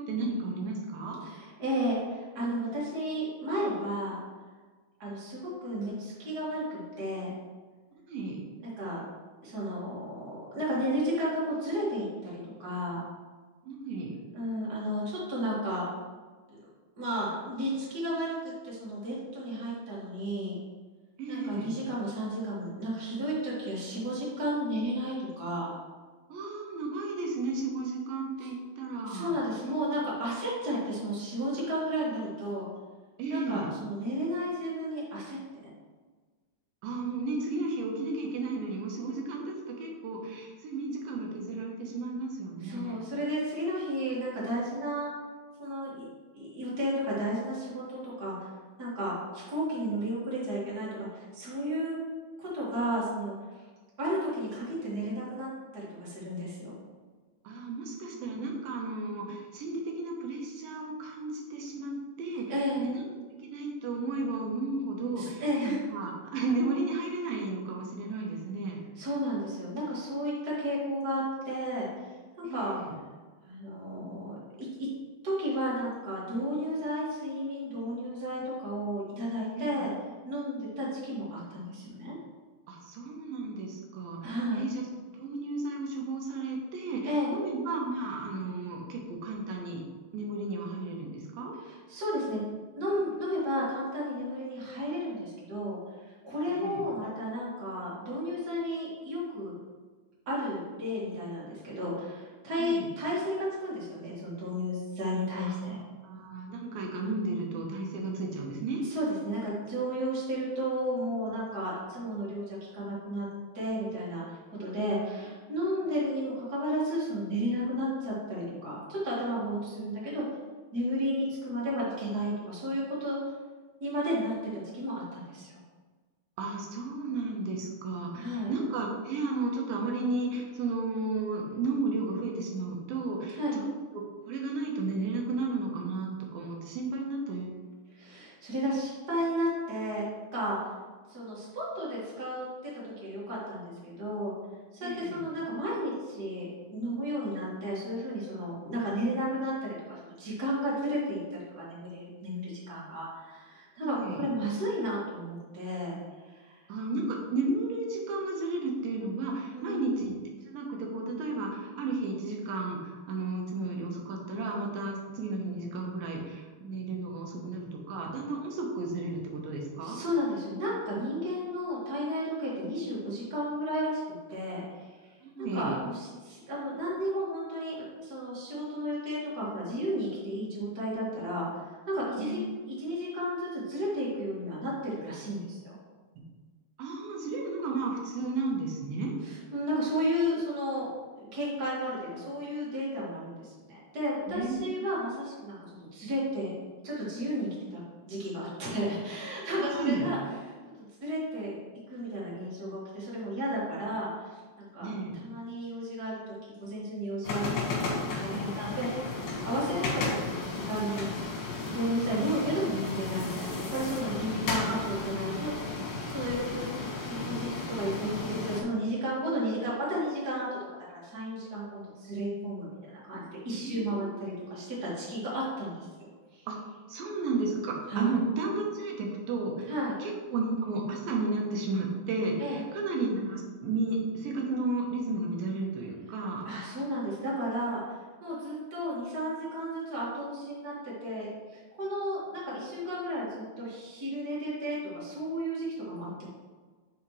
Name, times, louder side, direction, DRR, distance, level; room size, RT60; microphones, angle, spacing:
voice 1, 0.0-1.2 8.1-8.4 13.6-14.1 21.2-21.7 26.3-29.3 33.2-33.7 36.8-43.0 57.4-62.5 62.8-63.1 63.4-68.8 72.4-72.9 79.6-79.9 82.7-89.8 90.1-91.6 96.6-96.8 102.6-102.9 105.4-105.6 106.0-108.8 126.4-133.7 134.3-137.6 144.8-145.2 153.8-154.3 156.7-160.1 160.4-170.0 175.2-175.8 182.2-182.4 186.8-189.2 194.3-194.7 199.6-200.1 204.8-205.2 223.6-224.7 226.5-226.6 226.9-229.7 230.0-236.4, right 3 dB, 80° right, 0 dB, 2.8 m, -33 dB
voice 2, 1.2-4.2 5.0-7.3 8.8-9.0 9.4-13.0 14.3-15.9 17.0-20.6 21.3-25.7 28.4-28.5 29.0-32.7 33.3-35.7 42.6-45.1 45.6-46.1 46.3-52.0 52.4-53.3 54.0-56.8 62.5-62.9 65.2-65.8 69.0-73.0 73.4-74.9 75.2-79.9 80.2-82.1 84.2-84.6 87.0-87.4 91.5-92.4 92.7-95.8 96.2-99.6 100.2-105.8 108.8-113.3 113.5-120.2 120.7-123.3 123.8-125.6 128.2-128.5 133.3-133.6 137.9-140.0 140.3-140.7 141.1-144.3 144.7-156.0 156.3-156.6 156.9-157.0 159.5-160.0 169.8-174.0 174.3-174.9 175.5-182.4 182.8-185.8 189.2-190.9 191.2-196.5 196.8-197.8 198.1-200.2 200.8-201.6 201.9-204.9 205.1-207.5 207.8-209.1 209.4-211.1 211.7-215.5 216.1-216.6 217.1-220.5 220.9-226.5 227.9-228.2 229.7-229.9 232.4-232.7 236.4-246.2, equal, 35° right, -7 dB, 1.6 m, -33 dB
sound 1, 207.2-218.6, left 3 dB, 80° left, 3.5 m, -34 dB
9.8 x 4.3 x 3.1 m, 1.4 s
omnidirectional pair, 4.2 m